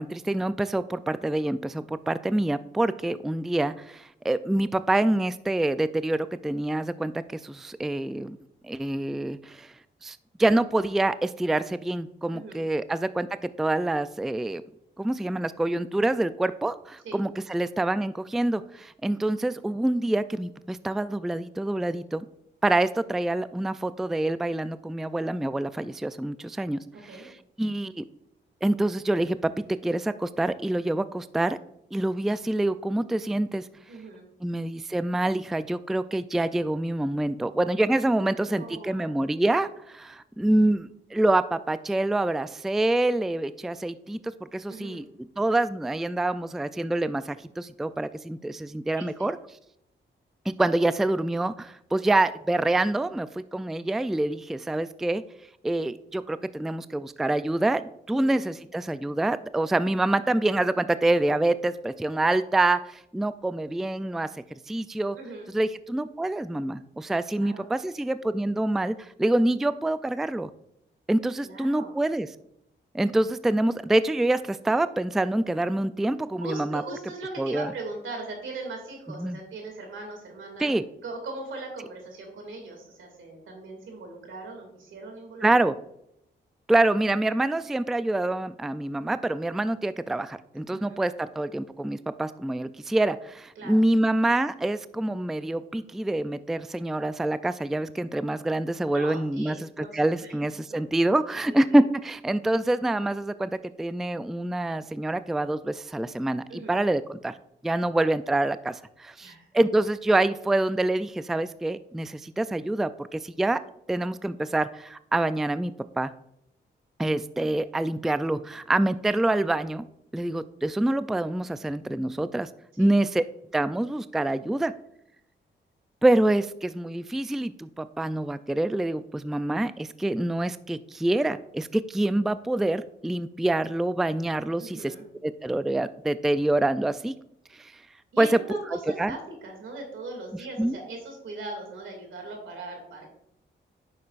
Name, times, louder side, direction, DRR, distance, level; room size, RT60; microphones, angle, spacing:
voice 1, 0.0-8.4 8.6-9.7 10.0-14.6 15.0-22.2 22.6-26.8 27.1-27.3 27.6-28.0 28.6-31.6 31.9-33.7 34.4-45.0 45.4-49.4 50.5-55.2 55.6-64.3 64.7-65.2 65.5-70.5 71.1-72.3 72.9-76.8 77.4-77.7 79.2-79.4 80.6-80.8 85.4-85.7 86.7-103.5 103.8-107.4 107.6-113.6 113.9-116.1 117.0-119.9 120.1-122.5 122.8-123.2 123.5-124.7 126.0-134.9 135.2-137.1 137.5-137.8 138.2-138.4 139.0-139.2 140.6-140.8, right 1 dB, ahead, 13 dB, 0.3 m, -26 dB
voice 2, 26.9-27.3 33.9-34.3 38.1-39.1 44.7-45.0 49.0-49.1 58.1-58.4 65.1-65.5 67.3-67.7 71.4-71.9 76.4-80.7 81.0-85.7 90.7-91.0 93.6-93.8 98.9-100.4 100.7-100.8 101.5-101.8 106.5-106.8 109.2-109.5 122.8-122.9 134.6-135.1 138.1-143.1, right 2 dB, 85° right, 2 dB, 2.4 m, -40 dB
9.4 x 6.6 x 2.5 m, 0.75 s
cardioid pair, 70°, 20 cm